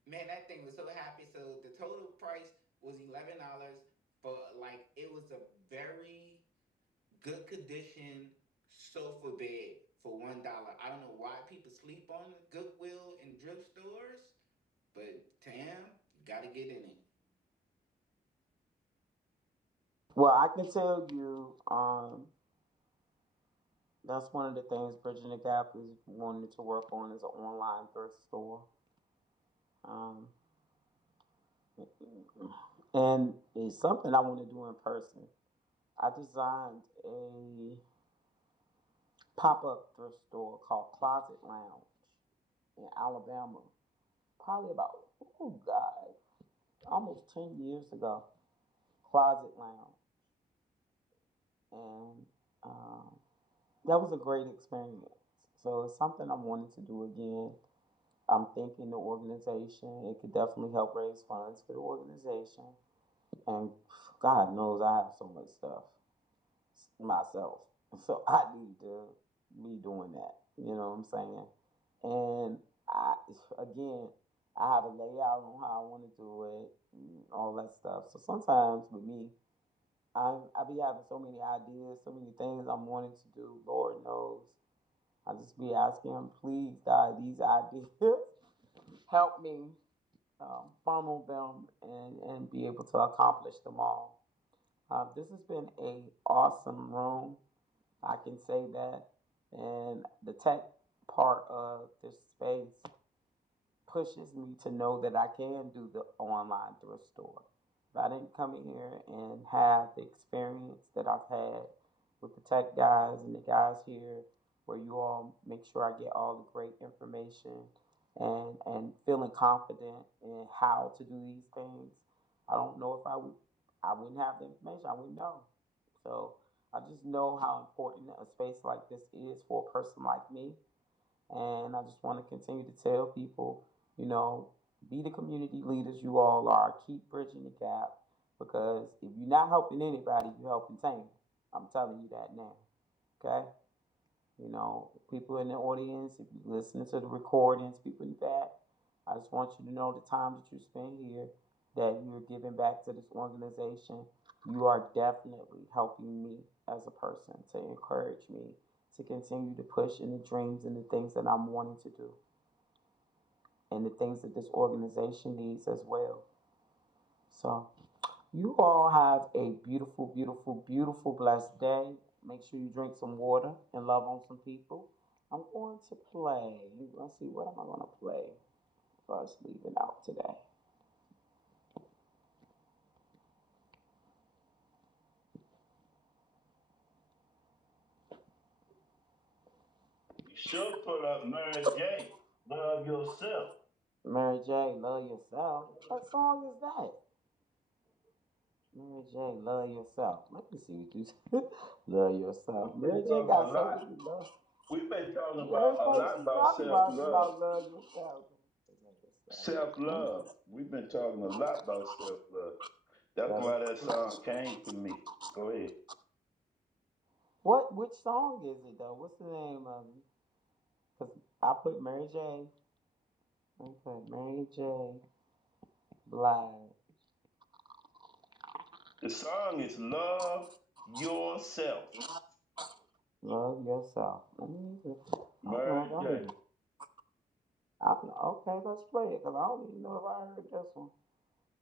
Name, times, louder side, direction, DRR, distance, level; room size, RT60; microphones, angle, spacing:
voice 1, 0.1-2.5 2.8-3.8 4.2-6.4 7.2-8.3 8.7-14.3 14.9-17.0, right 3 dB, 90° right, 4 dB, 2.2 m, -48 dB
voice 2, 20.2-22.2 24.0-28.6 29.8-30.2 32.1-32.7 32.9-35.0 36.0-37.7 39.4-41.8 42.8-43.6 44.4-44.9 45.4-46.1 46.8-48.2 49.1-49.8 51.7-52.1 52.6-53.0 53.8-55.0 55.6-57.5 58.3-62.7 63.5-63.7 64.2-65.8 67.0-67.6 68.1-69.1 69.6-70.3 70.6-71.4 72.0-72.6 72.9-73.2 73.6-74.1 74.6-76.7 77.0-78.0 78.3-79.3 80.1-83.1 83.4-84.4 85.3-88.2 89.1-89.7 90.4-93.4 93.7-94.1 94.9-97.3 98.0-99.0 99.5-100.6 101.1-101.8 102.4-102.7 103.9-107.3 107.9-110.1 110.3-111.7 112.5-114.2 114.7-117.6 118.2-121.9 122.5-123.3 123.8-125.4 126.0-126.3 126.7-128.1 128.4-128.8 129.1-130.5 131.3-132.2 132.5-133.5 134.0-134.4 134.9-137.9 138.5-141.0 141.5-142.5 143.2-143.5 144.4-144.9 145.1-146.1 146.4-147.7 148.0-148.5 149.1-150.4 150.7-151.3 151.8-154.0 154.4-156.4 156.7-157.1 157.5-158.5 159.1-162.1 163.7-166.2 167.4-167.6 168.0-172.0 172.2-174.2 174.5-174.8 175.3-175.8 176.1-178.3 179.1-180.3 190.5-190.6 191.6-191.7 194.0-195.6 195.9-196.9 198.8-200.4 200.7-201.1 201.3-203.7 204.1-204.2 205.4-206.0 206.3-208.2 212.0-212.1 212.6-212.7 213.3-213.4 214.5-214.6 215.1-215.3 217.4-219.8 221.4-222.5 223.6-225.0 226.1-226.7 230.9-231.1 232.0-232.2 232.6-232.7 233.2-235.2 235.5-236.2 237.8-240.9, right 2 dB, 30° right, 7 dB, 0.8 m, -34 dB
voice 3, 190.3-192.1 192.5-193.5 195.6-195.9 202.6-203.8 204.7-207.3 209.3-212.5 213.2-215.0 215.3-215.7 229.0-230.4 230.9-231.9 235.4-236.3, right 1 dB, 5° right, 5 dB, 1.7 m, -36 dB
14.5 x 5.7 x 4.4 m, 0.43 s
cardioid pair, 60°, 16 cm